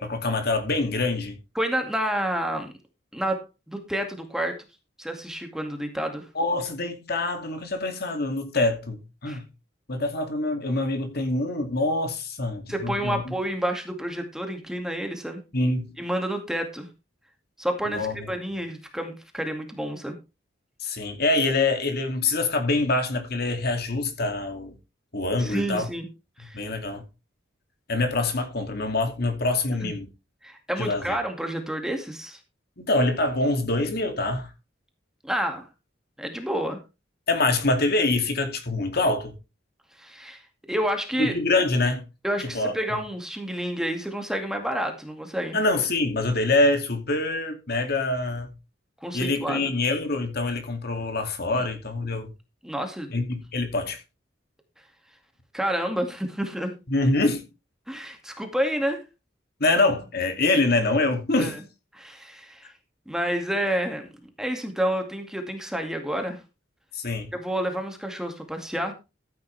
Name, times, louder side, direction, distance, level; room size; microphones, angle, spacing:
voice 1, 0.0-1.4 6.3-9.4 9.9-13.3 15.5-15.9 17.9-18.1 20.8-24.7 25.1-25.9 26.5-27.0 27.9-30.1 30.8-31.2 32.8-34.5 37.3-39.3 41.2-42.0 42.4-42.7 45.5-48.5 49.1-52.3 53.1-54.0 56.9-57.5 59.6-61.5 66.9-67.3, left 2 dB, 55° left, 2.6 m, -25 dB
voice 2, 1.6-2.7 3.1-4.6 5.0-6.3 9.3-9.4 12.7-15.4 16.0-16.9 17.6-20.2 25.4-26.1 26.4-26.6 29.8-29.9 30.4-32.4 35.2-35.7 36.2-36.8 40.0-40.4 40.7-41.4 42.2-45.6 49.0-49.7 51.5-51.7 52.6-53.1 55.5-56.8 57.9-59.0 61.4-61.5 61.9-62.7 63.1-64.1 64.4-66.4 67.3-68.9, right 1 dB, 5° right, 2.2 m, -29 dB
14.0 x 9.4 x 3.4 m
head